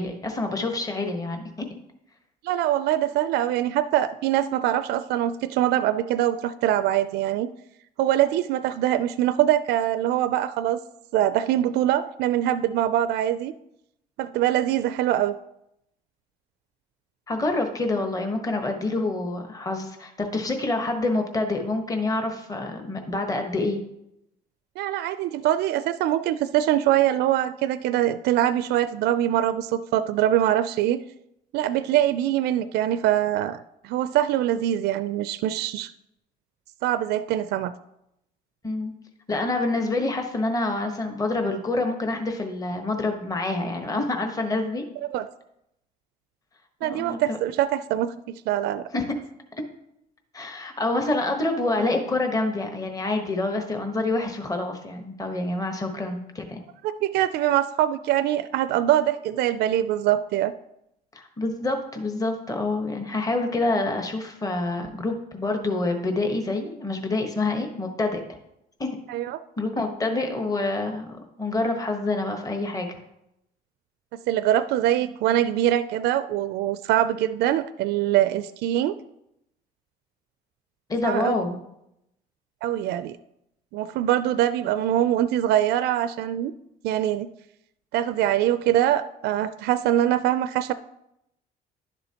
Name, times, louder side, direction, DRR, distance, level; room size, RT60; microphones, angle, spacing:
voice 1, 0.0-1.7 17.3-23.8 38.6-38.9 39.3-44.8 46.8-47.4 48.9-49.1 50.3-56.6 61.1-68.2 68.8-68.9 69.6-73.0 80.9-81.6, left 2 dB, 20° left, 4 dB, 1.1 m, -27 dB
voice 2, 2.4-7.5 8.0-10.8 11.1-13.5 14.2-15.3 24.8-31.0 31.5-35.9 36.8-37.7 45.1-45.3 46.8-48.9 56.8-60.5 69.1-69.4 74.3-78.9 81.0-81.3 82.6-83.2 83.7-86.5 86.8-87.3 87.9-90.7, right 12 dB, 75° right, 12 dB, 0.4 m, -23 dB
11.0 x 6.8 x 2.9 m, 0.81 s
cardioid pair, 110°, 17 cm